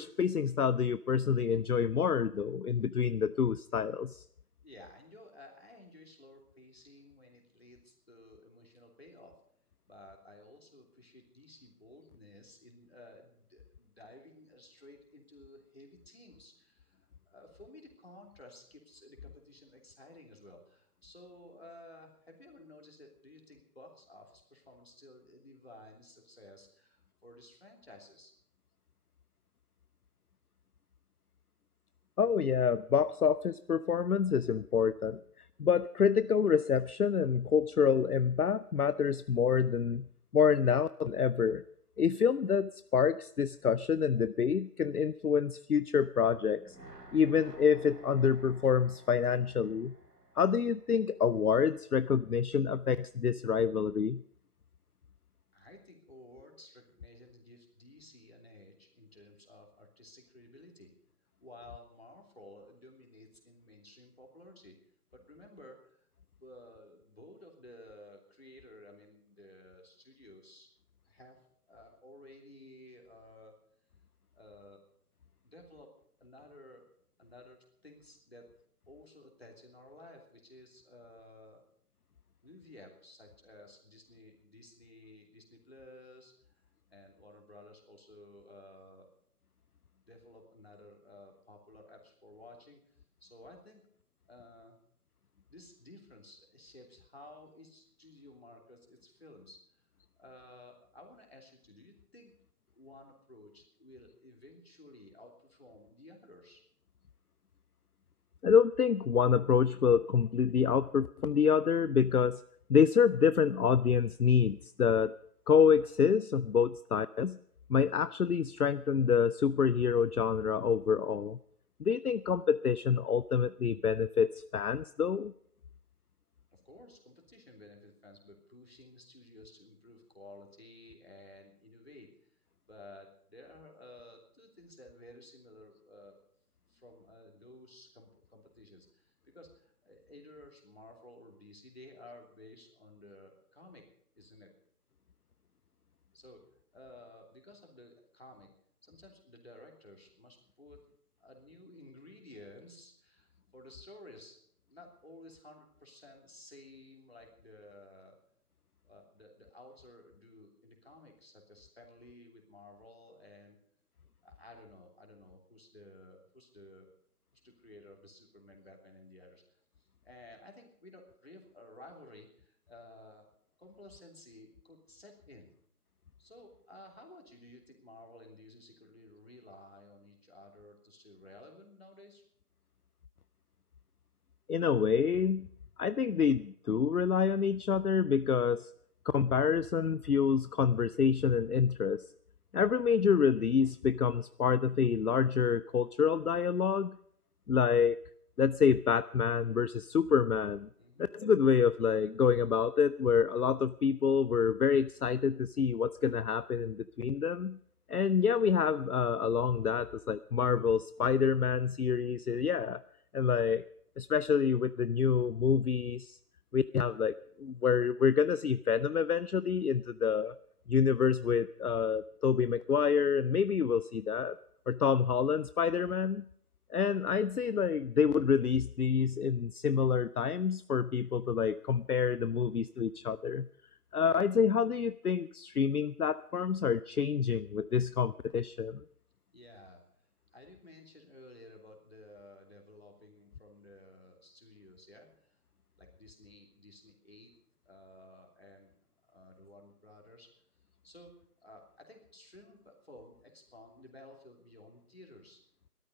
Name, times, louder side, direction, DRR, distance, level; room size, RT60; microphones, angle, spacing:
voice 1, 0.0-4.2 32.2-40.1 40.3-41.6 42.0-46.8 47.1-49.9 50.4-54.2 108.4-112.4 112.7-115.1 115.5-117.4 117.7-121.4 121.8-125.3 184.5-185.5 185.8-188.7 189.1-192.1 192.5-197.0 197.5-198.0 198.4-200.7 201.1-207.6 207.9-212.8 213.1-213.6 214.0-216.2 216.5-220.3 220.7-224.4 224.7-226.3 226.7-233.5 233.9-238.9, left 7 dB, 70° left, 17 dB, 0.5 m, -27 dB
voice 2, 4.6-9.3 9.9-28.3 55.5-60.9 61.4-64.8 65.1-70.7 71.1-71.4 71.7-73.5 74.3-74.8 75.4-75.9 76.2-76.9 77.2-78.5 78.9-81.6 82.4-86.5 86.9-89.1 90.1-93.8 94.3-94.8 95.5-99.9 100.2-102.3 102.7-106.6 126.5-132.4 132.7-136.2 136.7-143.8 144.1-144.5 146.1-146.4 146.7-148.5 148.8-150.8 151.2-154.4 154.7-158.2 158.8-163.6 164.2-166.9 167.3-173.3 173.6-175.5 176.2-182.2 200.8-201.1 239.3-245.4 245.8-247.3 247.6-248.7 249.1-250.3 250.8-251.1 251.4-255.4, left 1 dB, 40° left, 1 dB, 3.1 m, -55 dB
sound 1, 46.4-51.6 51.9-52.0, right 2 dB, 90° right, 3.4 m, -53 dB
16.0 x 13.0 x 5.3 m, 0.66 s
figure-of-eight pair, 170°, 47 cm